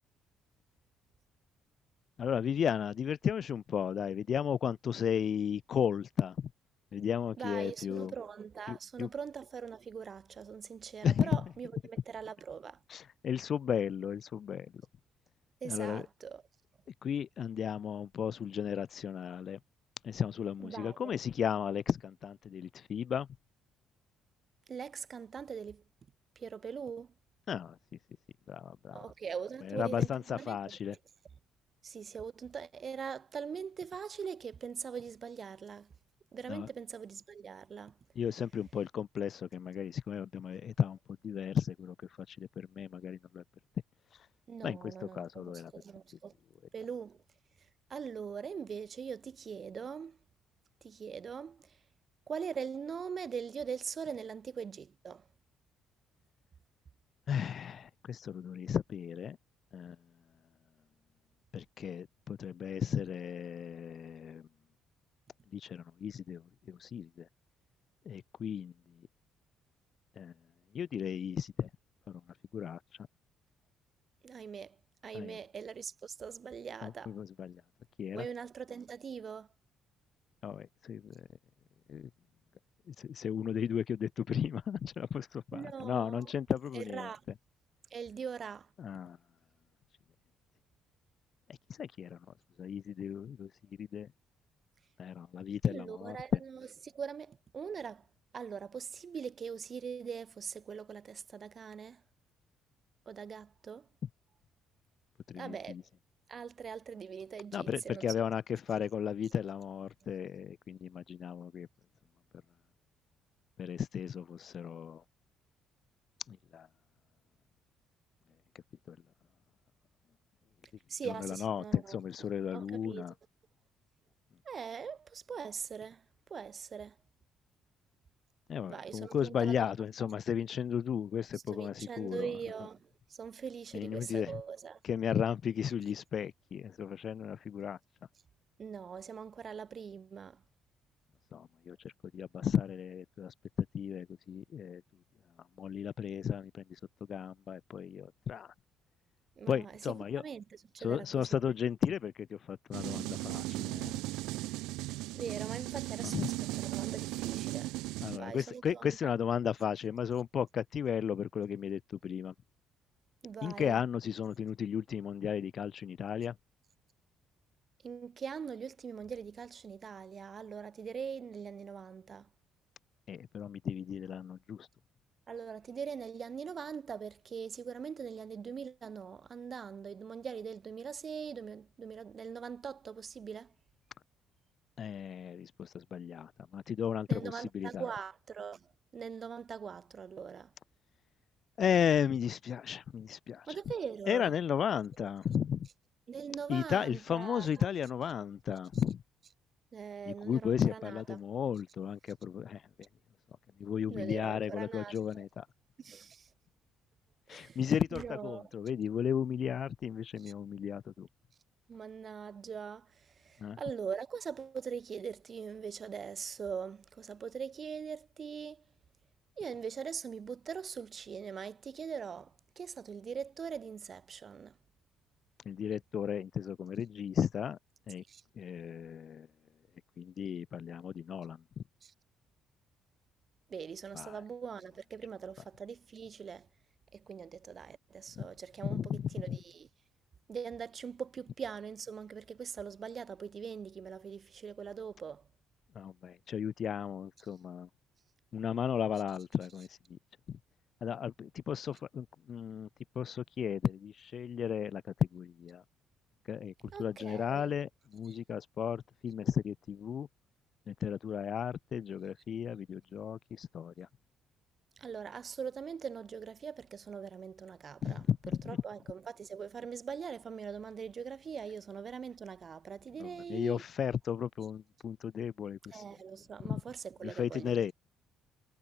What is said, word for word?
Allora, Viviana, divertiamoci un po', dai, vediamo quanto sei colta, vediamo chi è Dai, sono più, pronta, più, sono più... pronta a fare una figuraccia, sono sincera, però mi voglio mettere alla prova. È il suo bello, è il suo bello. Allora, Esatto. qui andiamo un po' sul generazionale e siamo sulla musica. Come Vai. si chiama l'ex cantante di Litfiba? L'ex cantante dei Piero Pelù? Ah, sì, sì, sì, brava, brava. Ok, ho avuto un attimo Era di abbastanza tentennamento facile. perché... Sì, sì, ho avuto un ta- era talmente facile che pensavo di sbagliarla. No, Veramente pensavo di sbagliarla. io ho sempre un po' il complesso che magari, siccome abbiamo età un po' diverse, quello che è facile per me magari non lo è per te. Ma in No, no, questo no, caso lo era conosco, per tutti, conosco. figurati. Pelù. Allora, invece io ti chiedo, ti chiedo, qual era il nome del dio del sole nell'antico Egitto? Eh, questo lo dovrei sapere, eh, perché potrebbe essere... Lì c'erano Iside e Osiride, e quindi eh, io direi Iside, farò una figuraccia. Ahimè, Ahimè, ahimè, è la risposta ho sbagliata. proprio sbagliato. Chi era? Vuoi un altro tentativo? No, eh, se, eh, se- se uno dei due che ho detto prima ce la posso fare. No, non No, c'entra proprio è Ra, niente. è il dio Ra. Ah, accidenti. E chissà chi erano, scusa, Iside e Osiride? Erano la vita e la Allora, morte. erano sicuramente... Uno era... Allora, possibile che Osiride fosse quello con la testa da cane? O da gatto? Potrei dirti di Vabbè, sì. altre, altre divinità No, per- egizie, perché non so. avevano a che fare con la vita e la morte, e quindi immaginavo che insomma, per, per esteso fossero il, eh, capito, il, il Sì, ah, giorno e la sì, sì, no, notte, no, insomma, il sole e la ho luna. capito. Eh, pos- può essere, può essere. E vabbè, Vai, sono comunque ho pronta alla sbagliato, prossima. insomma, stai vincendo tu, questo è Sto poco ma vincendo sicuro. io, sono È felice di questa inutile cosa. che mi arrampichi sugli specchi, eh, sto facendo una figuraccia. No, siamo ancora alla prima. Insomma, io cerco di abbassare le tue aspettative così eh, tu ah, molli la presa, mi prendi sotto gamba e poi io... tra. Poi, Ma insomma, io sicuramente so- succederà sono così. stato gentile perché ti ho fatto una domanda facile. Vero, ma infatti adesso mi aspetta una domanda difficile. Allora, Vai, questa, sono que- questa è una pronta. domanda facile, ma sono un po' cattivello per quello che mi hai detto prima. In che Vai. anno si sono tenuti gli ultimi mondiali di calcio in Italia? In che anno gli ultimi mondiali di calcio in Italia? Allora, ti direi negli anni novanta. Eh, però mi devi dire l'anno giusto. Allora, ti direi negli anni novanta perché sicuramente negli anni duemila no, andando ai mondiali del duemilasei, duemila duemila nel novantotto possibile? Eh, risposta sbagliata, ma ti do un'altra Nel possibilità. novantaquattro, nel novantaquattro allora. Eh, mi dispiace, mi Ma dispiace. Era davvero? nel novanta. Nel Ita- il novanta? famoso Italia novanta, di Eh, non cui ero poi si è ancora parlato nata. molto, anche a proposito... Eh, vedi, lo so che mi vuoi Non ero umiliare con ancora la tua nata. giovane età. Mi sei ritorta No, contro, vedi, volevo umiliarti, invece mi hai umiliato tu. mannaggia. Eh? Allora, cosa potrei chiederti io invece adesso? Cosa potrei chiederti? Io invece adesso mi butterò sul cinema e ti chiederò chi è stato il direttore di Inception. Il direttore è inteso come regista e, eh, e quindi parliamo di Nolan. Vedi, sono stata Vai, buona perché prima te l'ho vai. fatta difficile e quindi ho detto dai, adesso cerchiamo un pochettino di, di andarci un po' più piano, insomma, anche perché questa l'ho sbagliata, poi ti vendichi, me la fai difficile quella dopo. Vabbè, ci aiutiamo, insomma, una mano lava l'altra, come si dice. Allora, al- ti posso, fa- mm, ti posso chiedere di scegliere la categoria. Ca- eh, cultura Ok, generale, musica, sport, film e serie T V, letteratura e arte, geografia, videogiochi, storia. allora assolutamente no geografia perché sono veramente una capra. Purtroppo, ecco, infatti se vuoi farmi sbagliare fammi una domanda di geografia, io sono veramente una capra. Ti Vabbè, mi hai direi... offerto proprio un punto debole così. Eh, lo so, ma forse è Mi quello che fai voglio. tenere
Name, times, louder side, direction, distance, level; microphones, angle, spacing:
voice 1, 2.2-6.5 6.9-8.1 8.7-9.1 11.0-11.5 12.9-14.7 15.6-16.1 17.0-19.6 20.0-23.3 27.5-27.8 28.5-29.1 29.6-31.0 36.4-36.7 38.1-41.0 41.2-43.4 44.6-45.7 57.3-59.4 59.7-60.0 61.5-64.5 65.5-67.3 68.1-69.1 70.2-70.3 70.7-71.7 72.1-72.2 72.5-72.8 75.1-75.4 76.8-77.6 78.0-78.3 80.4-81.2 81.9-82.1 82.9-87.4 88.8-89.2 91.5-92.3 92.6-93.5 93.8-94.1 95.0-96.4 104.0-104.1 105.3-105.8 107.5-111.7 113.6-115.0 116.3-116.7 118.9-119.0 121.0-123.1 128.5-132.3 133.7-134.4 134.8-137.8 141.3-141.8 142.1-144.8 145.6-146.8 147.1-148.5 149.5-150.2 150.8-153.9 156.0-156.3 158.0-162.3 163.4-166.3 173.1-174.7 184.8-187.9 191.6-193.6 194.1-195.7 196.5-199.0 200.1-202.9 203.6-205.5 207.3-211.1 213.4-213.6 225.5-227.6 227.9-228.0 228.4-229.3 230.0-231.6 233.9-234.3 238.2-238.3 238.6-239.4 245.7-247.7 248.3-250.0 250.3-250.4 250.8-252.7 252.9-255.6 256.3-256.5 256.8-260.1 260.7-263.9 267.8-268.6 273.0-275.8 276.5-276.6 277.0-277.7, left 8 dB, 55° left, 0.8 m, -35 dB
voice 2, 7.4-12.8 15.6-16.4 20.6-21.1 24.7-25.8 26.3-27.1 28.9-30.8 31.8-35.9 36.3-38.0 44.5-46.3 46.7-47.2 47.9-50.2 50.8-51.8 52.3-55.3 74.2-74.8 75.0-77.2 78.1-79.5 85.5-86.3 86.7-87.2 87.9-88.7 95.7-96.7 96.9-98.1 98.3-102.0 103.0-103.9 105.4-105.7 106.3-108.1 120.9-121.8 122.5-123.0 124.4-126.0 126.3-127.0 128.7-129.5 131.3-134.8 138.6-140.4 149.4-149.8 150.2-150.4 150.7-151.4 155.1-157.8 158.1-159.1 163.2-163.8 167.8-172.3 175.3-183.5 187.1-190.5 193.5-194.3 196.1-197.5 199.7-201.2 203.9-205.0 205.8-206.3 207.3-207.6 207.9-208.5 210.2-210.3 211.7-218.6 219.4-224.6 228.1-228.2 231.8-231.9 233.5-236.5 236.9-239.7 240.3-245.3 256.7-257.5 258.1-258.2 264.8-268.0 268.4-273.6 275.7-277.6, right 6 dB, 45° right, 3.4 m, -42 dB
sound 1, 152.7-158.2, right 19 dB, 85° right, 0.8 m, -37 dB
supercardioid pair, 70°, 0 cm